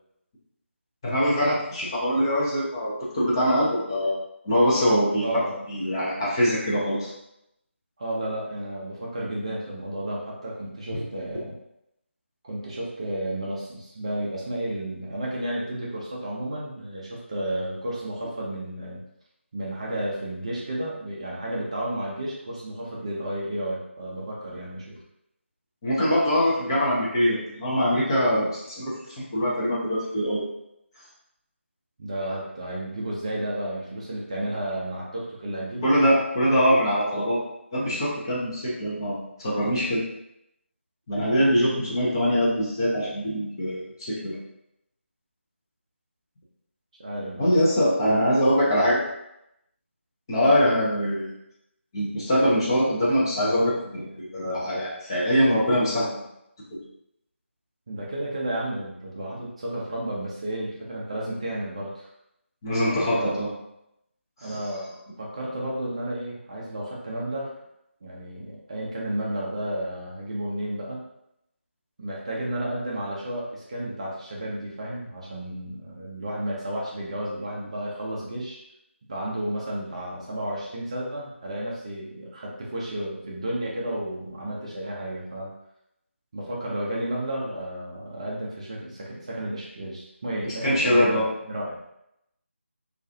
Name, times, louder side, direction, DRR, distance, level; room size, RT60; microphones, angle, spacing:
voice 1, 1.0-4.2 4.4-5.2 5.7-7.1 10.9-11.0 25.8-30.4 35.8-37.4 37.7-40.0 41.1-44.4 47.4-49.0 50.3-51.3 51.9-56.2 56.7-56.8 62.6-63.5 64.4-64.5 90.4-91.2, equal, 20° left, -7 dB, 0.5 m, -23 dB
voice 2, 5.2-5.6 8.0-11.5 12.4-19.0 19.5-25.0 32.0-35.9 41.7-41.9 47.0-47.5 57.9-62.1 62.9-63.3 64.4-67.5 68.0-71.0 72.0-78.6 79.1-85.5 86.3-91.8, right 1 dB, 30° right, -4 dB, 0.4 m, -32 dB
2.4 x 2.3 x 2.6 m, 0.81 s
figure-of-eight pair, 155°, 7 cm